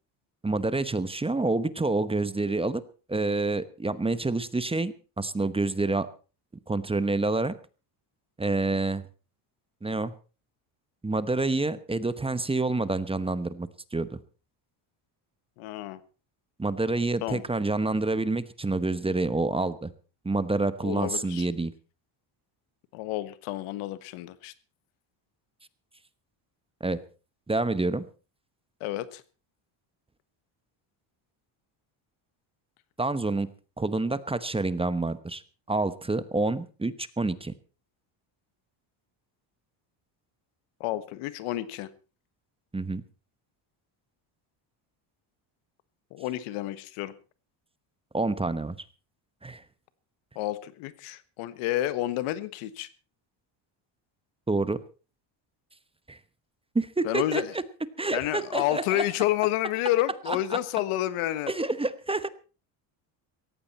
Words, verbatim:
Numaraya çalışıyor ama Obito o gözleri alıp e, yapmaya çalıştığı şey aslında o gözleri a- kontrolünü ele alarak e, ne o? Madara'yı Edo Tensei olmadan canlandırmak istiyordu. Ha, Madara'yı tamam. tekrar canlandırabilmek için o gözleri o aldı. Madara kullansın diye Olabilir. değil. Oldu, tamam, anladım şimdi. İşte, Evet. Devam ediyorum. evet. Danzo'nun kolunda kaç Sharingan vardır? Altı, on, üç, on iki. Altı, üç, on iki. Hı hı. on iki demek istiyorum. on tane var. Altı, üç, on. E on demedin ki hiç. Doğru. Ben o yüzden yani altı ve üç olmadığını biliyorum. O yüzden salladım yani.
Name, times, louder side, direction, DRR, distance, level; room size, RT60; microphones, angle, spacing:
voice 1, 0.4-2.8 3.1-6.1 6.7-7.5 8.4-9.0 9.8-10.1 11.0-14.2 16.6-19.9 20.2-21.7 26.8-27.0 27.5-28.0 33.0-33.5 33.8-35.4 35.7-37.5 42.7-43.0 48.1-48.8 49.4-49.6 54.5-54.8 56.1-56.2 56.7-57.4 58.0-59.0 60.3-60.4 61.5-62.3, right 2 dB, 10° right, 15 dB, 1.0 m, -28 dB
voice 2, 15.6-16.0 17.2-17.4 20.8-21.5 22.9-24.5 28.8-29.2 40.8-41.9 46.1-47.1 50.3-52.9 57.0-57.6 58.1-61.5, left 15 dB, 90° left, 15 dB, 1.5 m, -29 dB
17.5 x 15.0 x 4.3 m, 0.35 s
cardioid pair, 110°, 49 cm